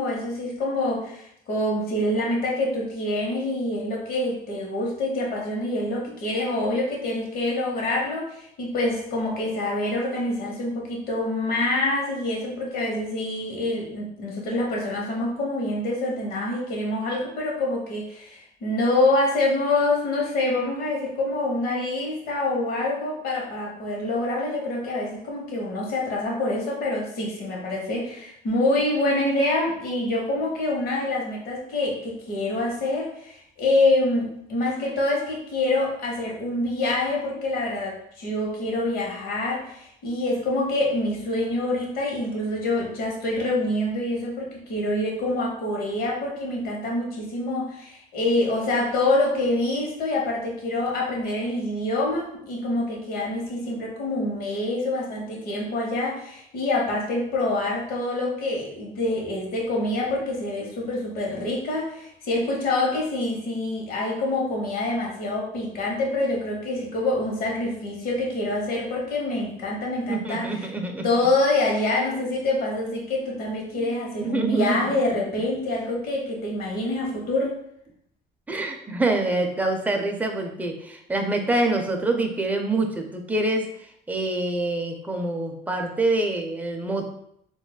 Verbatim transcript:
Eso sí es como, como si es la meta que tú tienes y es lo que te gusta y te apasiona y es lo que quieres, obvio que tienes que lograrlo y pues como que saber organizarse un poquito más y eso porque a veces sí, el- nosotros las personas somos como bien desordenadas y queremos algo, pero como que no hacemos, no sé, vamos a decir como una lista o algo para, para poder lograrlo. Yo creo que a veces como que uno se atrasa por eso, pero sí, sí, me parece muy buena idea y yo como que una de las metas que, que quiero hacer, eh, más que todo es que quiero hacer un viaje porque la verdad yo quiero viajar y es como que mi sueño ahorita, incluso yo ya estoy reuniendo y eso porque quiero ir como a Corea porque me encanta muchísimo, eh, o sea, todo lo que he visto y aparte quiero aprender el idioma y como que quedarme sí, siempre como un mes o bastante tiempo allá y aparte probar todo lo que de- es de comida porque se ve súper, súper rica. Sí he escuchado que sí, sí hay como comida demasiado picante, pero yo creo que sí como un sacrificio que quiero hacer porque me encanta, me encanta todo de allá. No sé si te pasa así que tú también quieres hacer un viaje de repente, algo que, que te imagines a futuro. Me causa risa porque las metas de nosotros difieren mucho. Tú quieres, eh, como parte del motor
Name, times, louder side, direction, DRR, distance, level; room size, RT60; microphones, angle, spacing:
voice 1, 0.0-70.7 71.0-77.6, left 2 dB, 60° left, -2 dB, 1.0 m, -26 dB
voice 2, 70.1-71.0 73.7-74.0 74.2-74.8 78.5-83.7 84.1-87.0, right 2 dB, 10° right, 3 dB, 0.4 m, -26 dB
3.8 x 2.3 x 2.2 m, 0.73 s
cardioid pair, 110°, 17 cm